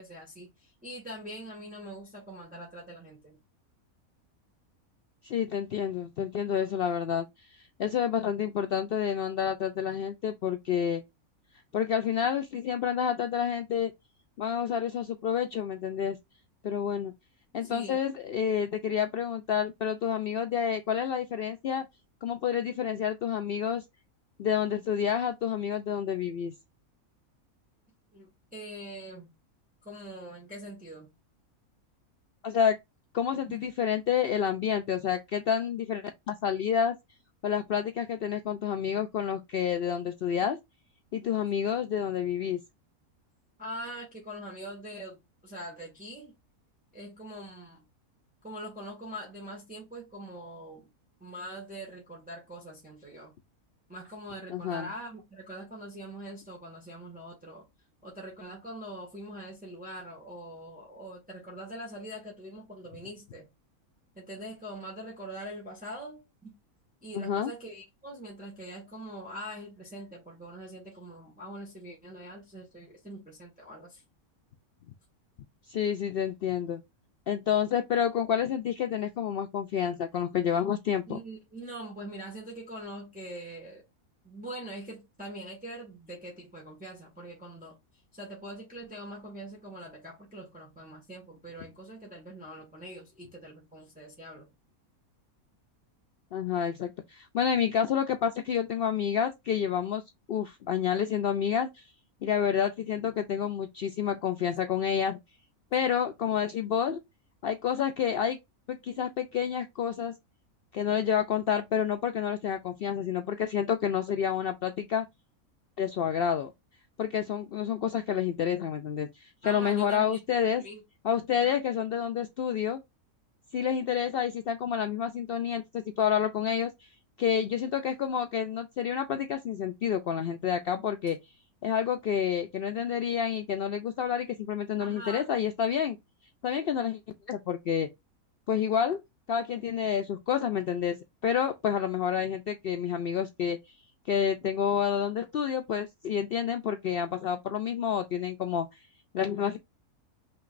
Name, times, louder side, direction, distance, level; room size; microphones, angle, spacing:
voice 1, 0.0-3.4 17.6-18.0 28.1-29.3 29.8-31.1 33.5-33.6 43.6-46.3 46.9-47.8 48.4-50.9 51.2-53.3 53.9-57.6 58.0-63.5 64.1-66.5 67.0-74.0 81.1-83.8 84.2-87.8 88.1-94.5 119.4-120.8 121.4-121.6 134.8-135.2, right 1 dB, 5° right, 1.4 m, -43 dB
voice 2, 5.2-11.0 11.7-13.9 14.4-16.2 16.6-17.1 17.5-21.9 22.2-23.8 24.4-26.5 32.4-32.8 33.1-37.0 37.4-40.6 41.1-42.6 54.5-54.9 67.1-67.5 75.7-76.8 77.3-81.2 96.3-100.0 100.3-101.9 102.2-105.2 105.7-107.0 107.4-108.4 108.7-110.1 110.7-115.1 115.8-116.5 117.0-120.6 121.0-122.8 123.5-126.9 127.2-131.2 131.6-136.0 136.4-137.0 137.3-137.9 138.5-139.0 139.3-141.0 141.2-143.7 144.1-148.8 149.1-149.6, left 8 dB, 75° left, 0.5 m, -29 dB
5.8 x 3.0 x 2.5 m
omnidirectional pair, 1.5 m